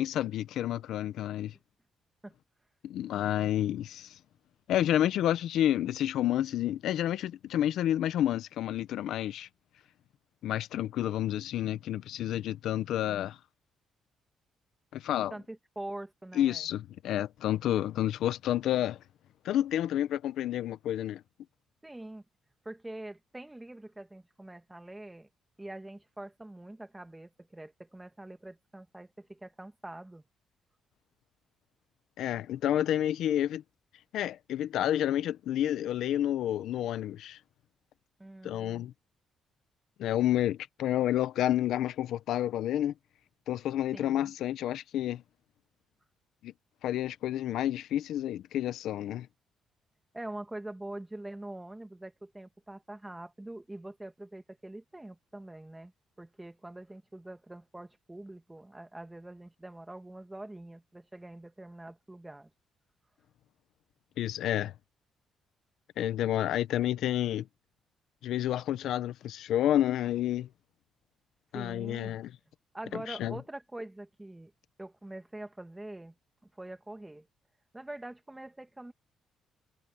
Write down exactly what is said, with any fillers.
nem sabia que era uma crônica, mas... Mas... É, eu geralmente gosto de, desses romances... e- É, geralmente, ultimamente eu lido mais romance, que é uma leitura mais, mais tranquila, vamos dizer assim, né? Que não precisa de tanta... Como é que fala? Tanto esforço, né? Isso, é, tanto, tanto esforço, tanta, tanto tempo também para compreender alguma coisa, né? Sim, porque tem livro que a gente começa a ler e a gente força muito a cabeça, credo. Você começa a ler para descansar e você fica cansado. É, então eu tenho meio que evi- é, evitado, geralmente eu, li, eu leio no, no ônibus. Hum, Então, é um, tipo, é um lugar, um lugar mais confortável para ler, né? Então, se fosse uma leitura sim. maçante, eu acho que faria as coisas mais difíceis aí do que já são, né? É uma coisa boa de ler no ônibus é que o tempo passa rápido e você aproveita aquele tempo também, né? Porque quando a gente usa transporte público, a- às vezes a gente demora algumas horinhas para chegar em determinados lugares. Isso, é, é, demora. Aí também tem, às vezes o ar-condicionado não funciona, aí, aí Sim. é, é Agora, puxado. outra coisa que eu comecei a fazer foi a correr. Na verdade, comecei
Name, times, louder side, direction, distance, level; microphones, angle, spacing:
voice 1, 0.0-1.5 2.8-4.1 4.7-9.5 10.4-13.4 14.9-15.3 16.4-19.0 19.4-21.2 32.2-33.6 34.1-37.4 38.4-38.9 40.0-42.9 43.5-45.2 46.4-46.5 46.8-49.3 64.2-64.7 66.0-67.5 68.2-70.5 71.5-72.3 72.9-73.4, left 12 dB, 80° left, 1.0 m, -30 dB
voice 2, 15.3-16.7 21.8-22.2 22.6-25.3 25.6-30.2 38.2-38.9 43.9-44.3 50.1-55.9 56.2-62.5 71.5-72.2 72.7-74.5 74.8-76.1 76.4-77.3 77.7-78.9, right 1 dB, 10° right, 2.4 m, -44 dB
cardioid pair, 90°, 0 cm